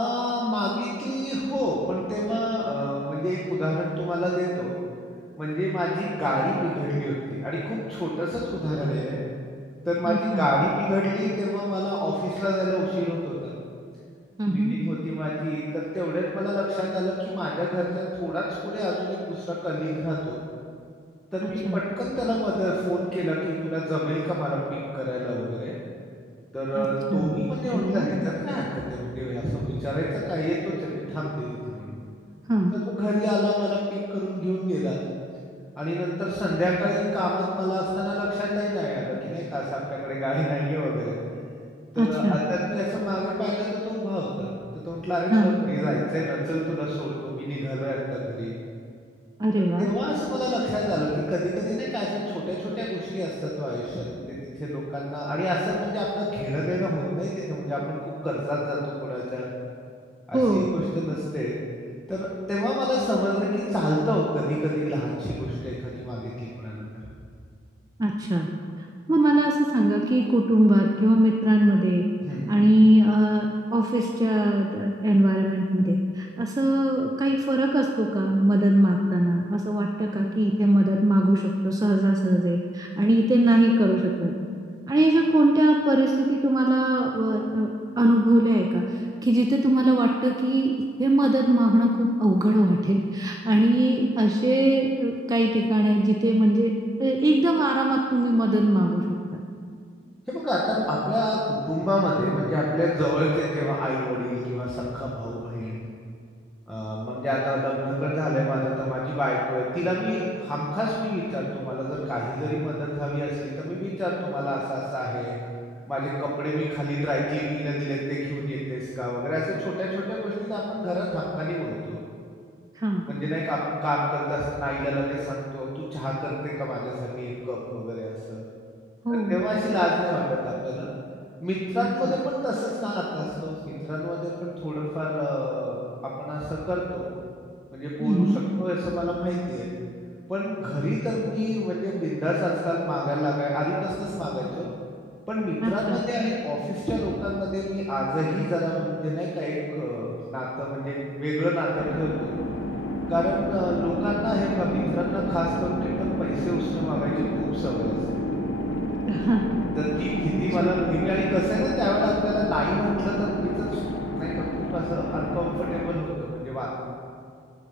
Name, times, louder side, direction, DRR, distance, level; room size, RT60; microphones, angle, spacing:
voice 1, 0.0-4.8 5.4-9.2 9.8-13.5 14.5-20.4 21.3-25.8 26.5-32.0 33.0-35.0 35.8-41.2 41.9-44.5 44.8-48.5 49.8-58.0 58.2-59.4 60.3-61.6 62.1-66.8 72.2-72.5 100.3-105.8 106.7-115.3 115.9-122.0 123.1-128.4 129.3-130.9 131.4-137.1 137.7-139.7 140.3-144.7 145.3-152.3 153.1-158.0 159.8-163.8 164.1-166.7, equal, 5° left, -8 dB, 0.8 m, -28 dB
voice 2, 10.1-10.5 14.4-14.8 21.4-21.8 26.8-27.3 27.7-28.1 32.5-32.8 42.0-42.4 45.3-45.6 49.4-49.9 60.3-60.7 68.0-68.5 69.1-72.0 72.5-84.3 84.9-87.7 88.0-90.7 91.0-96.7 97.0-99.0 99.3-99.4 122.8-123.1 129.0-129.4 138.0-138.4 145.6-146.0 159.0-159.5 160.3-160.7, right 1 dB, 20° right, 2 dB, 0.3 m, -21 dB
sound 1, 151.8-165.9, equal, 85° left, 0.6 m, -29 dB
6.5 x 5.1 x 6.1 m, 2.2 s
head